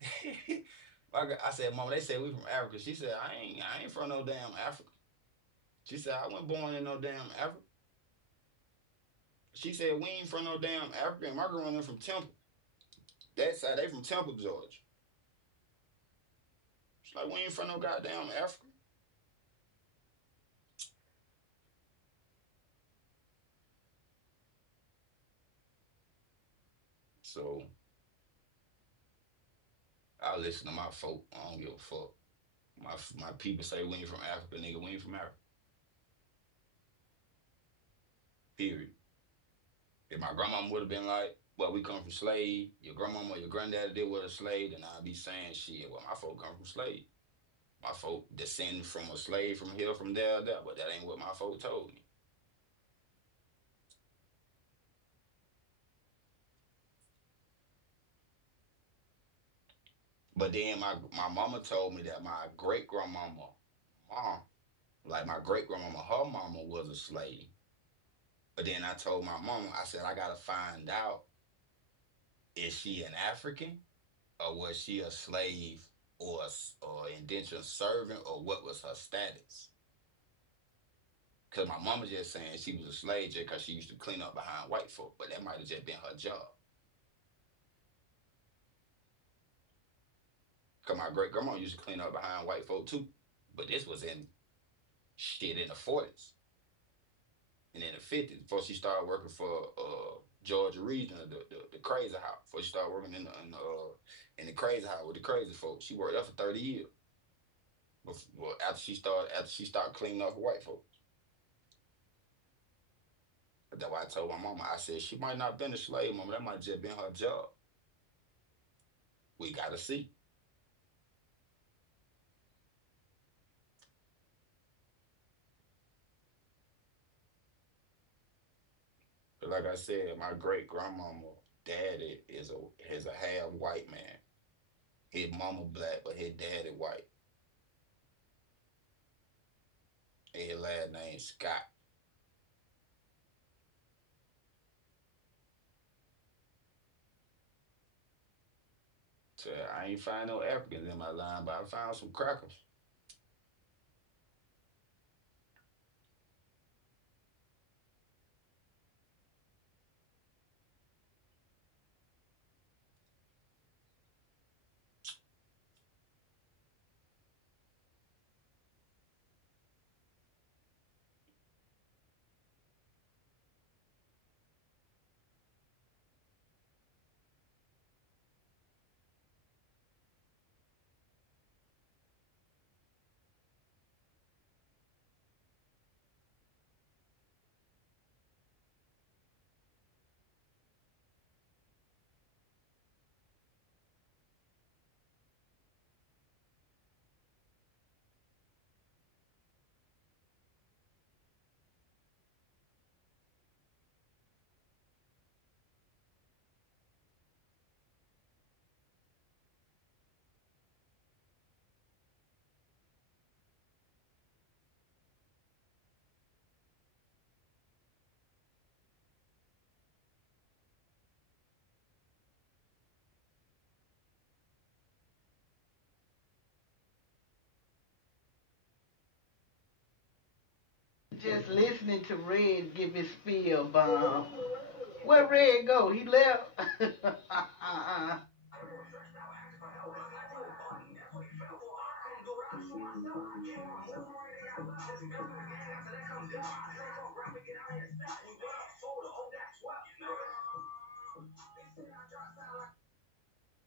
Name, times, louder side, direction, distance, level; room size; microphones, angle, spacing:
voice 1, 0.0-4.8 5.9-7.6 9.5-12.3 13.4-14.7 17.0-18.7 27.2-27.7 30.2-32.1 32.8-35.3 38.6-38.9 40.1-41.3 41.6-47.0 47.8-51.9 60.4-63.5 64.1-64.4 65.0-67.5 68.6-71.2 72.6-73.8 74.4-75.9 76.2-79.7 81.5-86.5 90.8-93.0 93.5-94.2 95.2-96.3 97.7-106.9 108.0-110.8 113.7-117.5 119.4-120.0 129.4-131.3 131.7-134.2 135.1-137.0 140.3-141.6 149.4-152.6 165.0-165.1, right 4 dB, 60° right, 1.3 m, -38 dB
voice 2, 231.2-234.2 235.0-238.2, left 5 dB, 85° left, 1.6 m, -28 dB
voice 3, 233.8-235.1 237.0-237.1 237.4-237.5 238.1-252.7, left 2 dB, 35° left, 1.3 m, -43 dB
4.2 x 3.8 x 2.8 m
omnidirectional pair, 1.4 m